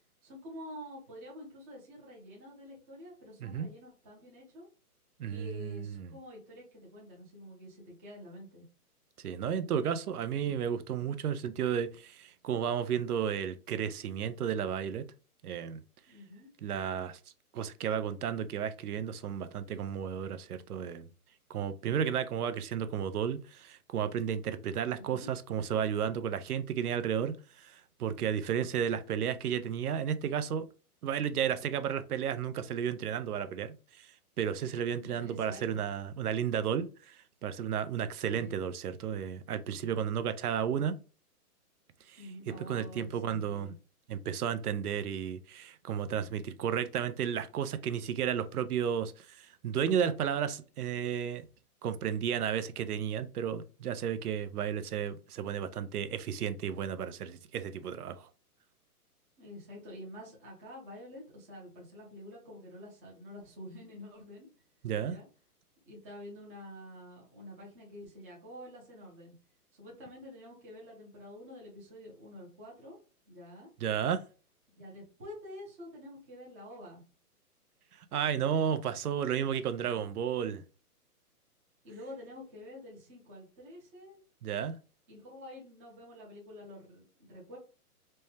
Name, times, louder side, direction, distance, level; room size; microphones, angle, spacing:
voice 1, 0.2-4.7 5.3-8.6 16.1-16.5 25.0-25.3 35.0-35.8 38.2-38.6 42.2-43.7 59.4-64.5 65.1-65.2 65.8-69.3 69.7-73.0 73.3-73.7 74.8-77.0 78.5-78.8 81.8-84.2 85.1-87.6, left 1 dB, 10° right, 0.5 m, -48 dB
voice 2, 5.2-6.1 9.2-15.0 15.4-15.8 16.6-17.2 17.5-21.1 21.5-30.7 31.0-34.1 34.4-41.0 42.1-42.2 42.7-43.7 44.1-51.4 51.8-58.3 64.8-65.1 73.8-74.2 78.1-80.6 84.4-84.8, right 8 dB, 70° right, 0.7 m, -33 dB
4.3 x 2.2 x 3.3 m
hypercardioid pair, 155°, 46 cm